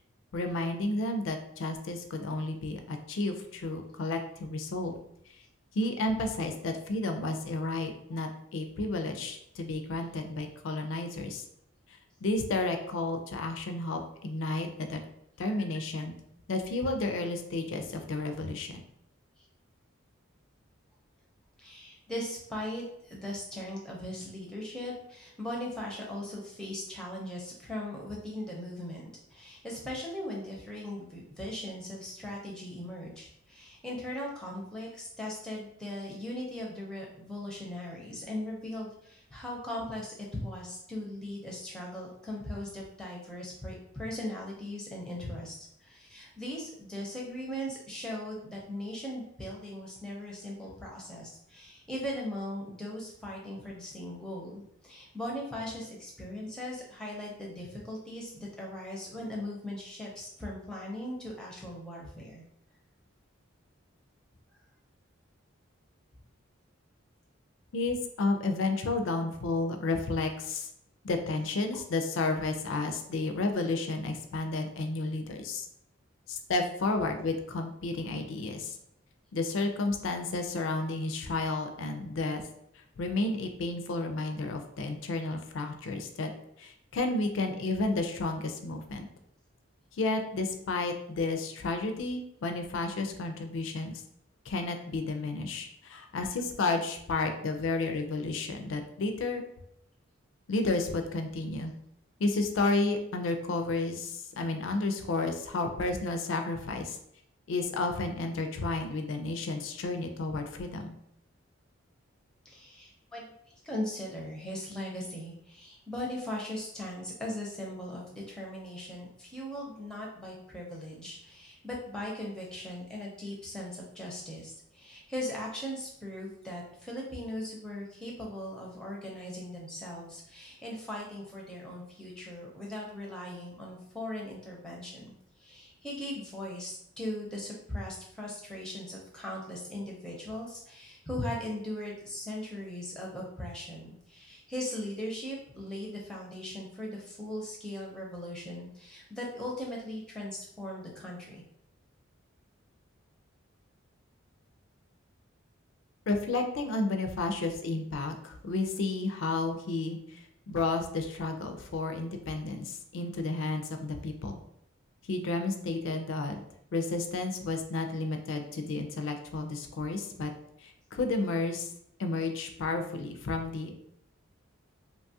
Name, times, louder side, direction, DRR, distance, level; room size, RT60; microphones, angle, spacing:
voice 1, 0.3-4.9 5.7-11.4 12.2-15.0 15.4-16.1 16.5-18.8 67.7-70.7 71.0-75.7 76.3-78.8 79.3-82.4 83.0-86.3 86.6-89.1 90.0-94.0 94.5-99.4 100.5-101.7 102.2-107.0 107.5-111.0 156.1-164.4 165.1-166.4 166.7-170.3 170.6-171.7 172.0-173.8, left 3 dB, 70° left, 5 dB, 0.4 m, -32 dB
voice 2, 21.6-62.4 112.4-151.4, left 1 dB, 5° left, -3 dB, 0.5 m, -39 dB
2.8 x 2.3 x 2.7 m, 0.74 s
head